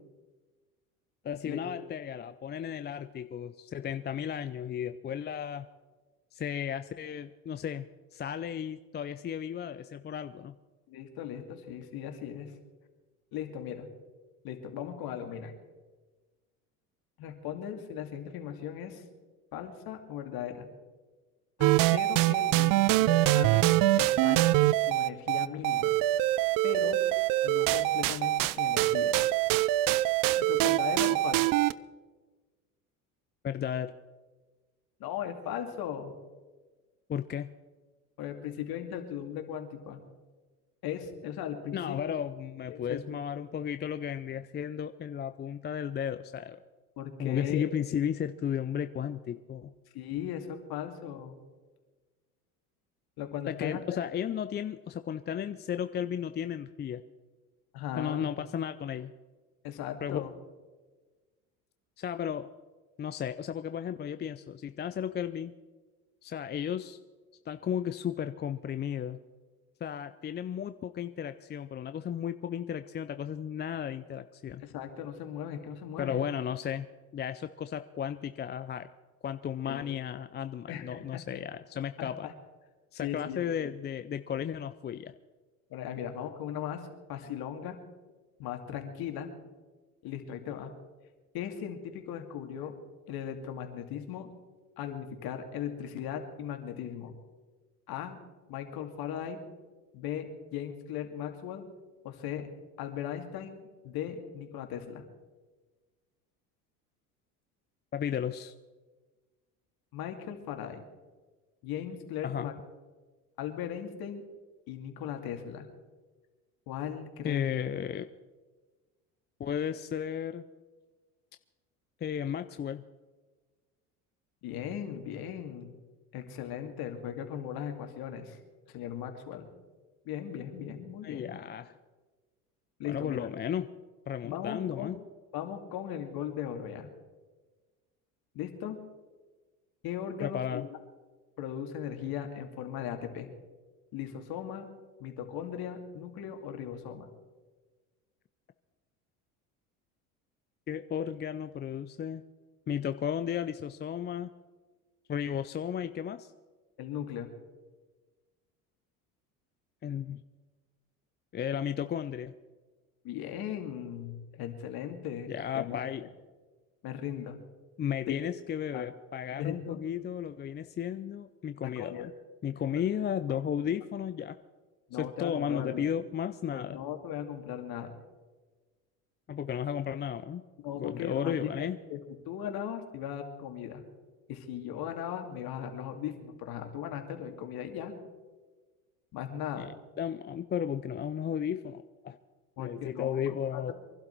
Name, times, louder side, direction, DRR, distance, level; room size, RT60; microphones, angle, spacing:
voice 1, 1.2-5.7 6.3-7.9 8.1-10.5 33.4-33.9 37.1-37.5 41.7-46.6 47.2-49.7 53.5-57.0 58.0-59.1 60.0-60.3 62.0-62.5 63.0-65.5 66.2-67.0 67.5-69.2 69.8-74.6 76.0-76.9 77.1-78.9 79.2-82.3 82.9-85.1 107.9-108.5 112.2-112.5 117.2-118.1 119.4-120.4 122.0-122.8 131.0-131.7 132.8-133.7 134.1-135.0 140.2-140.7 150.7-152.2 152.7-154.3 155.1-156.3 159.8-160.2 161.3-162.3 165.3-166.1 167.8-172.1 172.4-174.4 175.0-176.8 179.3-180.4 180.8-181.8 189.6-189.7 190.0-192.2 192.6-193.7, left 9 dB, 25° left, 10 dB, 0.5 m, -34 dB
voice 2, 10.9-12.5 13.3-13.9 14.4-15.5 17.2-19.0 19.5-20.7 21.6-25.9 26.6-27.0 27.4-29.2 30.4-31.6 35.0-36.1 38.2-40.0 40.8-42.0 42.7-43.2 47.0-47.6 49.9-51.4 53.2-53.8 57.7-58.3 59.6-60.3 74.6-76.2 79.6-79.8 80.7-81.2 82.0-82.3 83.0-83.7 85.7-86.8 87.1-87.8 88.4-89.3 90.0-90.7 91.3-92.8 93.1-94.3 94.8-97.1 97.9-98.2 98.5-99.4 99.9-101.7 102.0-102.5 102.8-105.0 109.9-110.9 111.6-112.5 113.4-114.2 114.7-115.7 116.7-117.4 124.4-125.7 126.1-128.4 128.7-129.5 130.1-131.4 132.8-133.2 134.2-134.9 135.3-136.9 138.3-138.8 139.8-140.8 141.4-143.3 143.9-144.7 145.0-147.1 156.8-157.3 163.0-165.8 166.8-167.4 168.1-168.2 168.7-168.8 169.3-169.8 171.8-172.1 172.7-172.8 173.3-173.5 174.9-175.8 176.7-177.9 179.9-180.0 180.6-182.0 182.2-183.8 184.3-187.9 189.1-189.7 192.6-193.7, left 9 dB, 55° left, 5 dB, 2.4 m, -38 dB
sound 1, 21.6-31.7, right 16 dB, 50° right, 0.6 m, -24 dB
24.0 x 12.0 x 4.5 m, 1.3 s
hypercardioid pair, 75°, 44 cm